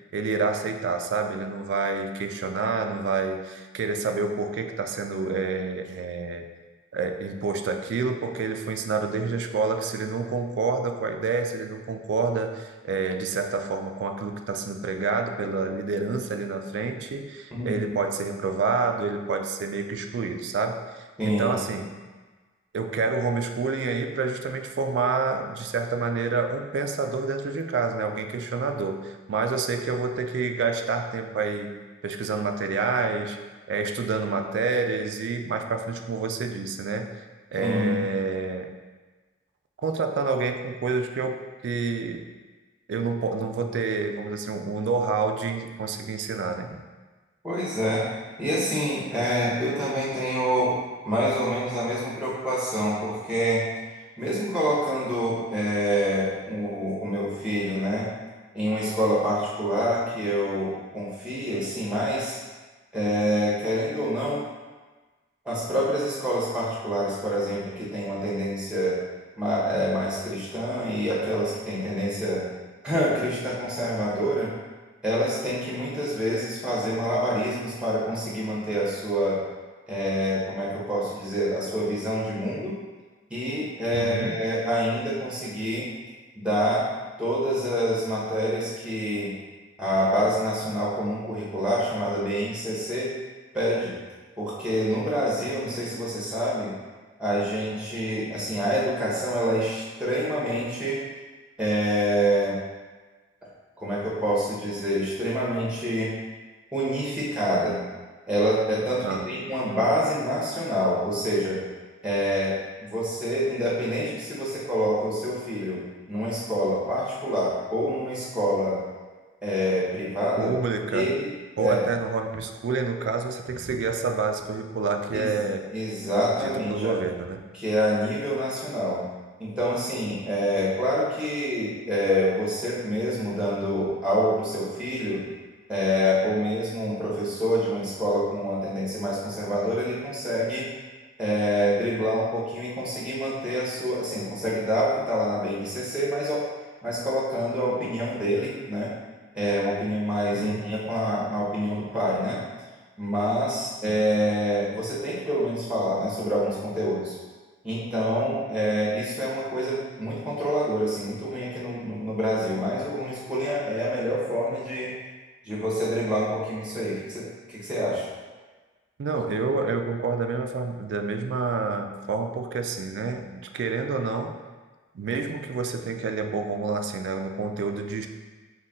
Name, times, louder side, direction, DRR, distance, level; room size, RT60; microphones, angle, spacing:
voice 1, 0.1-6.5 6.9-20.8 21.2-21.8 22.7-31.8 32.0-33.4 33.7-37.1 37.5-38.7 39.8-41.4 41.6-42.2 42.9-46.8 83.9-84.4 109.0-109.3 120.4-121.1 121.6-125.6 126.4-127.4 150.3-150.6 153.8-154.0 169.0-174.4 174.9-178.1, right 4 dB, 75° right, 6 dB, 0.3 m, -28 dB
voice 2, 21.2-21.6 37.6-38.0 47.4-48.0 48.4-50.7 51.0-53.6 54.2-58.1 58.5-62.4 62.9-64.4 65.4-69.0 69.4-72.4 72.8-74.5 75.0-79.4 79.9-82.8 83.3-85.9 86.4-86.8 87.2-89.3 89.8-93.1 93.5-94.0 94.4-96.7 97.2-101.0 101.6-102.6 103.8-106.1 106.7-107.8 108.3-111.6 112.0-115.8 116.1-118.8 119.4-120.5 120.9-121.3 121.6-121.8 125.1-125.5 125.7-127.0 127.5-129.0 129.4-135.2 135.7-140.7 141.2-146.4 146.8-148.9 149.3-152.4 153.0-157.2 157.6-164.9 165.4-168.1, equal, 5° right, -7 dB, 1.0 m, -26 dB
4.1 x 2.2 x 3.6 m, 1.3 s
head